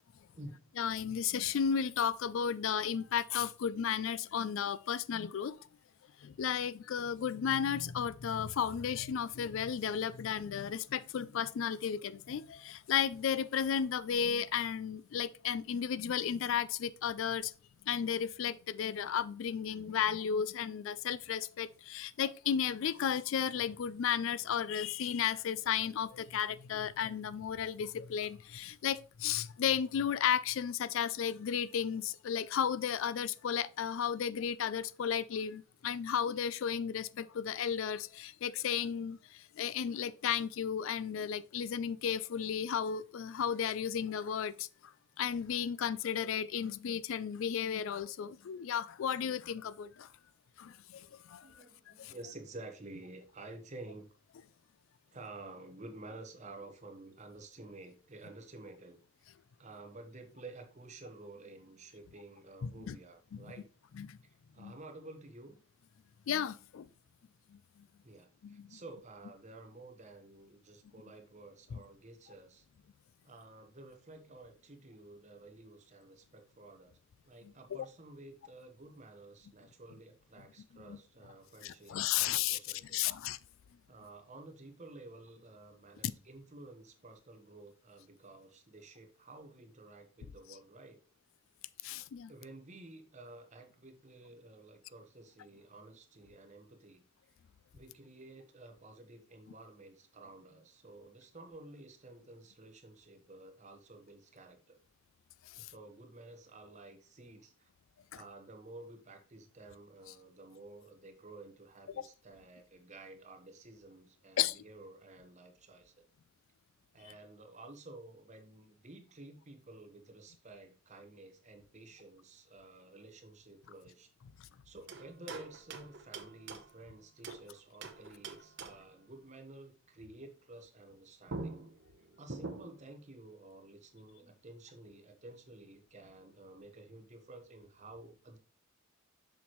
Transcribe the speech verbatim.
Yeah, in this session, we'll talk about the impact of good manners on the personal growth. Like uh, good manners are the foundation of a well developed and uh, respectful personality, we can say. Like they represent the way and like an individual interacts with others, and they reflect their upbringing, values, and the self respect. Like in every culture, like good manners are uh, seen as a sign of the character and the moral discipline. Like they include actions such as like greetings, like how they others poli- uh, how they greet others politely, and how they're showing respect to the elders, like saying uh, in like thank you, and uh, like listening carefully how uh, how they are using the words, and being considerate in speech and behavior also. Yeah, what do you think about that? Yes, exactly. I think uh, good manners are often underestimate, eh, underestimated, uh, but they play a crucial role in shaping uh, who we are, right? Uh, I'm audible to you. Yeah. Yeah. So uh, there are more than just polite words or gestures. Uh, they reflect our attitude, uh, values, and respect for others. Like a person with uh, good manners naturally attracts trust, uh, friendships, and opportunities. Uh, on a deeper level, uh, manners influence personal growth uh, because they shape how we interact with the world, right? Yeah. When we uh, act with uh, uh, like courtesy, honesty, and empathy, we create uh, positive environments around us. So this not only strengthens relationship but also builds character. So good manners are like seeds. Uh, the more we practice them, uh, the more they grow into habits that guide our decisions and behavior and life choices. And also, when we treat people with respect, kindness, and patience, uh, relationship flourish. So whether it's uh, family, friends, teachers, or colleagues, uh, good manner create trust and understanding. A simple thank you or listening attentionally, attentionally can uh, make a huge difference in how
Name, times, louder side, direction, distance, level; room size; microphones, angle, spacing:
voice 1, 0.8-5.6 6.2-17.5 17.9-44.9 45.2-50.1 50.6-51.5 52.0-52.1 62.6-63.0 63.3-63.4 64.0-64.2 64.6-64.7 66.3-66.9 68.4-68.7 71.7-71.8 80.9-81.0 81.6-82.6 82.9-83.4 91.8-92.3 112.0-112.1 114.4-114.6, left 8 dB, 65° left, 0.3 m, -34 dB
voice 2, 51.4-54.1 55.1-59.0 59.6-63.7 64.2-65.6 68.0-72.7 73.2-77.0 77.2-83.1 83.9-91.0 92.3-97.0 97.7-104.8 105.6-107.7 108.1-116.0 116.9-124.1 124.6-131.5 132.2-138.4, right 2 dB, 35° right, 1.0 m, -52 dB
sound 1, 124.9-127.5 127.8-129.0 130.9-131.0 131.3-132.9, right 3 dB, 55° right, 0.9 m, -45 dB
7.0 x 6.2 x 3.1 m
head